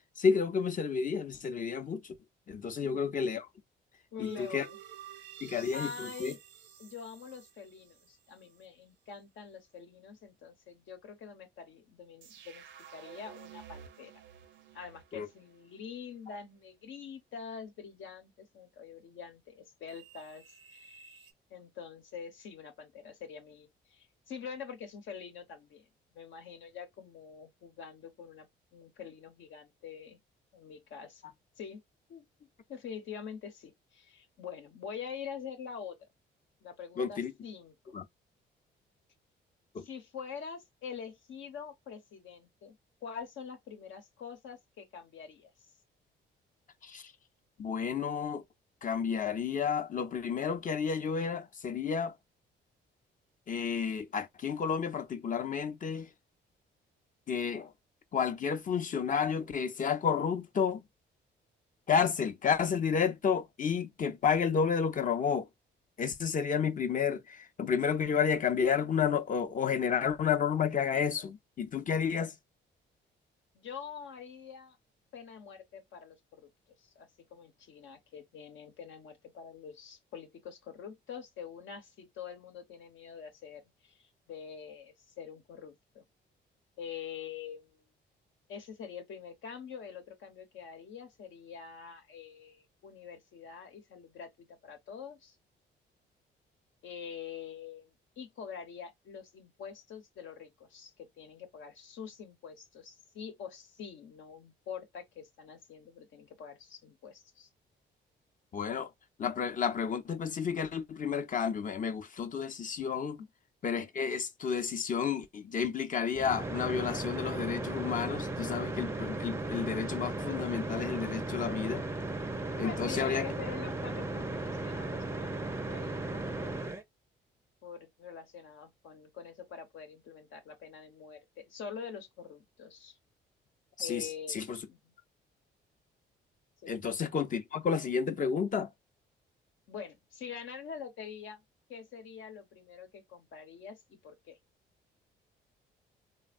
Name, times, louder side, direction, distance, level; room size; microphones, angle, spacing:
voice 1, 0.2-2.2 2.5-3.5 4.2-4.7 5.4-6.3 15.1-15.3 16.3-16.4 37.0-37.3 37.9-38.0 39.7-39.9 46.8-47.1 47.6-48.4 48.8-52.2 53.5-56.1 57.3-57.7 58.1-60.8 61.9-65.5 66.0-72.4 108.5-108.9 109.2-113.2 113.6-121.9 122.6-123.3 133.8-134.6 136.7-138.7, left 6 dB, 40° left, 0.6 m, -31 dB
voice 2, 4.1-4.8 5.7-6.4 6.8-14.1 14.7-21.1 21.5-25.9 26.1-30.2 30.5-31.2 31.6-31.8 32.1-32.3 32.7-36.0 36.6-37.9 39.8-42.8 43.0-45.7 73.5-74.8 75.1-76.5 76.8-86.0 86.8-87.8 88.5-95.4 96.8-107.5 113.2-113.3 122.6-126.8 127.6-133.0 133.8-134.8 136.6-136.7 139.7-141.4 141.7-144.4, left 7 dB, 75° left, 1.0 m, -45 dB
sound 1, 4.2-8.1 8.6-8.7 12.2-15.9 19.9-21.3, right 9 dB, 70° right, 0.6 m, -51 dB
sound 2, 116.1-126.8, right 2 dB, 15° right, 0.5 m, -36 dB
3.4 x 2.2 x 2.5 m
cardioid pair, 90°, 20 cm